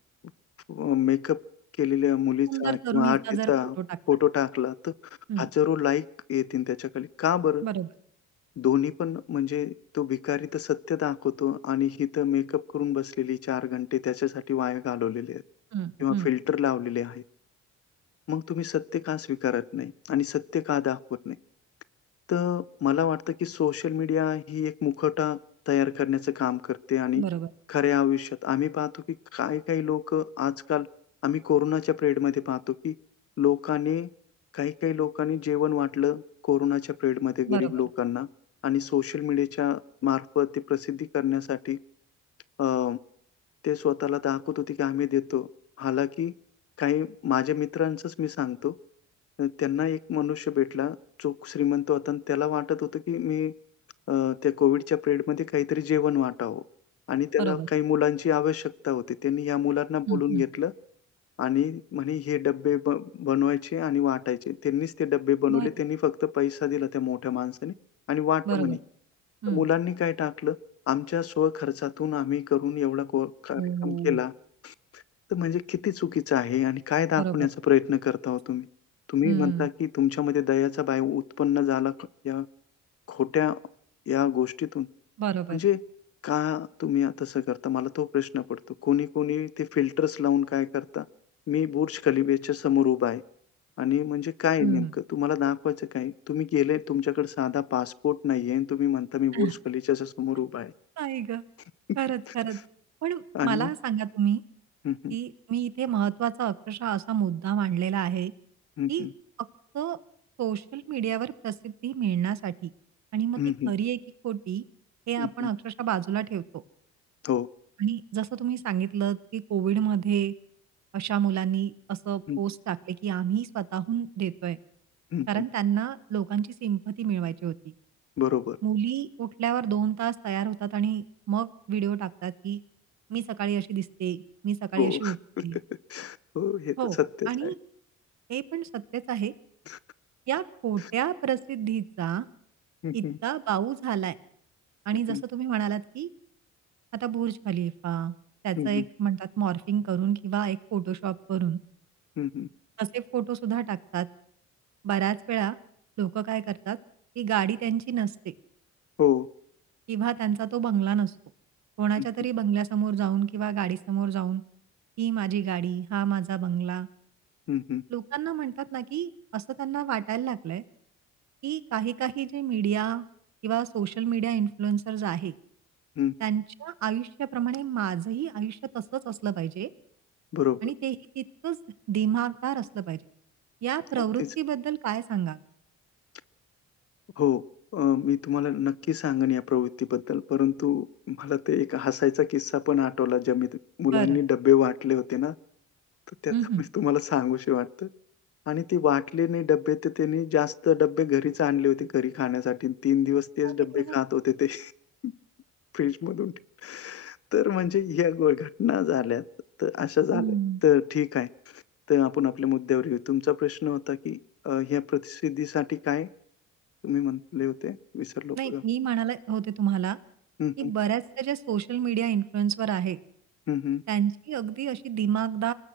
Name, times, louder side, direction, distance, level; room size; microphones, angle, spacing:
voice 1, 0.7-1.4 1.8-3.2 3.5-3.8 4.1-4.9 5.4-7.7 8.6-15.4 16.0-17.2 18.3-21.0 21.2-21.4 22.3-25.4 25.7-27.2 27.7-30.9 31.2-33.0 33.4-34.1 34.5-38.3 38.6-41.8 42.6-43.0 43.6-45.5 45.8-46.3 46.8-48.8 49.4-53.5 54.1-56.6 57.1-60.7 61.4-67.7 68.1-68.8 69.5-70.6 70.9-74.3 74.6-75.0 75.3-78.7 79.1-81.9 82.2-82.5 83.1-83.6 84.1-84.9 85.5-85.8 86.2-91.1 91.5-93.2 93.8-94.9 95.1-100.7 103.3-103.7 104.8-105.2 108.8-109.1 113.4-113.7 115.2-115.5 117.2-117.5 122.3-122.4 125.1-125.4 128.2-128.6 134.8-135.1 135.5-135.6 135.9-137.5 139.7-139.8 142.8-143.2 145.1-145.2 148.6-148.8 152.2-152.5 159.0-159.3 162.0-162.1 167.5-167.8 176.0-176.1 180.3-180.6 184.0-184.3 187.2-187.4 187.7-195.3 196.2-196.3 196.7-197.9 198.5-204.7 205.0-205.1 205.7-206.3 206.6-209.2 209.6-210.4 210.6-211.6 211.9-214.2 214.4-216.1 216.8-218.6 220.4-220.7 223.5-223.8, left 10 dB, 50° left, 0.8 m, -26 dB
voice 2, 2.5-3.5 3.8-3.9 5.3-5.5 7.6-7.9 15.7-16.3 27.2-27.5 37.5-37.7 57.4-57.7 60.1-60.4 65.5-65.7 68.5-68.8 69.4-69.7 73.6-74.2 77.2-77.5 79.2-79.7 85.2-85.6 94.6-94.9 99.3-99.5 101.0-101.4 102.0-102.6 103.0-104.4 105.1-108.3 108.9-109.1 109.7-110.0 110.4-112.7 113.1-113.4 113.7-114.0 114.2-114.6 115.1-116.6 117.8-120.3 120.9-124.6 125.3-127.7 128.6-132.6 133.1-135.2 135.4-135.6 136.8-137.0 137.3-137.5 138.3-139.3 140.3-142.3 142.9-144.2 144.9-146.1 147.0-148.1 148.4-151.6 152.8-154.1 154.8-155.6 156.0-156.8 157.2-158.3 159.9-161.1 161.8-164.4 165.0-166.9 167.9-170.6 171.4-173.1 173.4-175.3 176.2-179.7 180.6-181.6 181.9-183.0 183.6-185.4 193.9-194.2 196.3-196.6 203.4-203.9 210.1-210.6 218.4-220.0 220.6-223.0 223.9-225.5, right 10 dB, 65° right, 1.2 m, -29 dB
24.0 x 19.5 x 6.2 m
cardioid pair, 90°, 30 cm